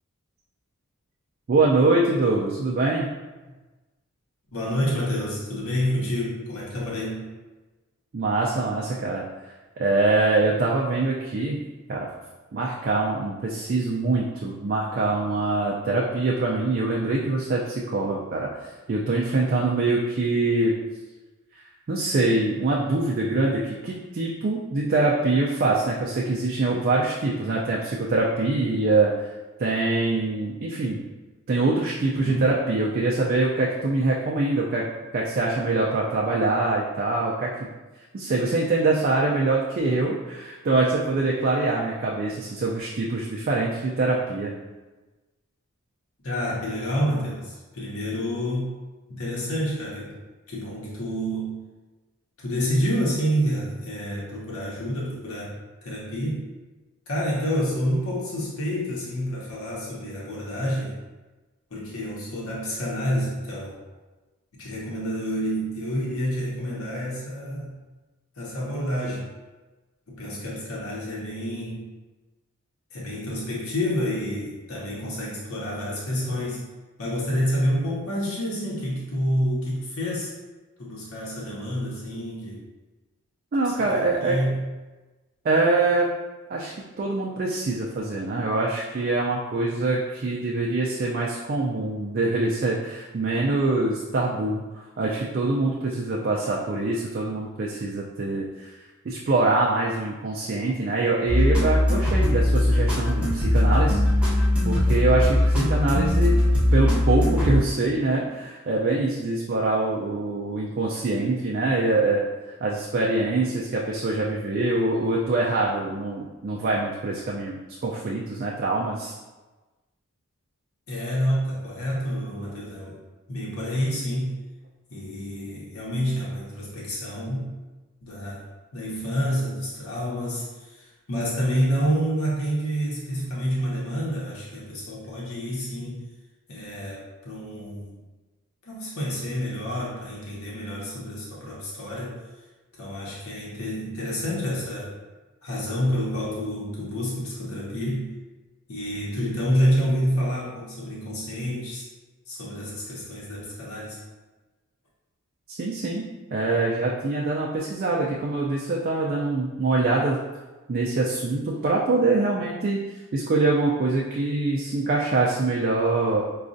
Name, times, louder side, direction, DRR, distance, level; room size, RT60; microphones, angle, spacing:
voice 1, 1.5-3.1 8.1-9.2 9.8-11.6 11.9-12.1 12.5-20.7 21.9-29.1 29.6-31.0 31.5-34.8 35.1-37.7 38.1-44.5 83.5-84.4 85.4-86.1 86.5-98.7 99.0-104.0 104.6-106.4 106.7-112.2 112.6-119.1 155.5-156.0 156.3-160.2 160.7-162.8 163.1-166.2, right 2 dB, 45° right, -2 dB, 0.4 m, -24 dB
voice 2, 4.5-7.2 32.1-32.5 46.2-48.8 49.1-50.2 50.5-51.6 52.4-55.5 55.8-56.5 57.1-61.0 61.7-63.8 64.6-67.8 68.4-69.3 70.1-71.9 72.9-76.6 77.0-80.3 80.8-82.6 83.6-84.7 120.9-123.0 123.3-124.4 124.9-127.6 128.0-128.4 128.7-136.0 136.5-138.0 138.6-142.2 142.8-144.9 145.4-148.1 148.7-151.9 152.3-154.0, equal, 75° left, -5 dB, 0.9 m, -28 dB
sound 1, 101.3-108.1, left 1 dB, 5° right, 0.6 m, -20 dB
5.0 x 2.3 x 2.5 m, 1.2 s
head